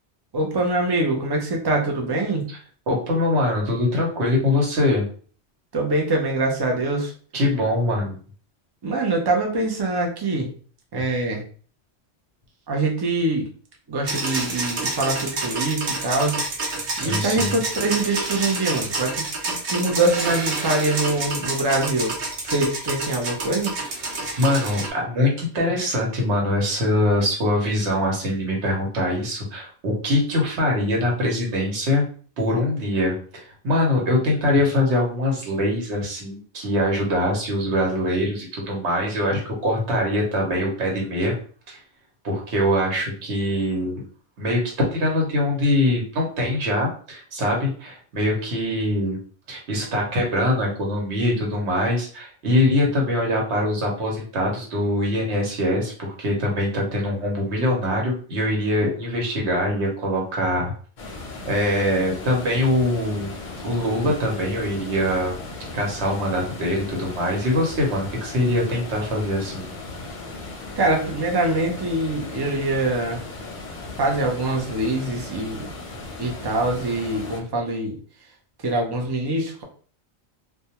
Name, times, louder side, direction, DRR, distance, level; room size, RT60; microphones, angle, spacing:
voice 1, 0.3-2.5 5.7-7.1 8.8-10.5 10.9-11.4 12.7-13.5 13.9-22.1 22.5-23.7 70.8-73.2 74.0-75.7 76.2-78.0 78.6-79.6, right 2 dB, 40° right, 1 dB, 0.3 m, -24 dB
voice 2, 2.9-5.1 7.3-8.2 16.9-17.5 24.4-32.0 32.4-41.3 41.7-41.8 42.2-44.0 44.4-49.2 49.5-60.7 61.4-63.3 63.6-65.3 65.7-69.7, left 1 dB, 80° right, -1 dB, 1.1 m, -23 dB
sound 1, 14.1-24.9, right 3 dB, 65° right, 0.9 m, -28 dB
sound 2, 61.0-77.4, left 2 dB, 55° left, 0.6 m, -37 dB
2.2 x 2.2 x 2.8 m, 0.43 s
omnidirectional pair, 1.1 m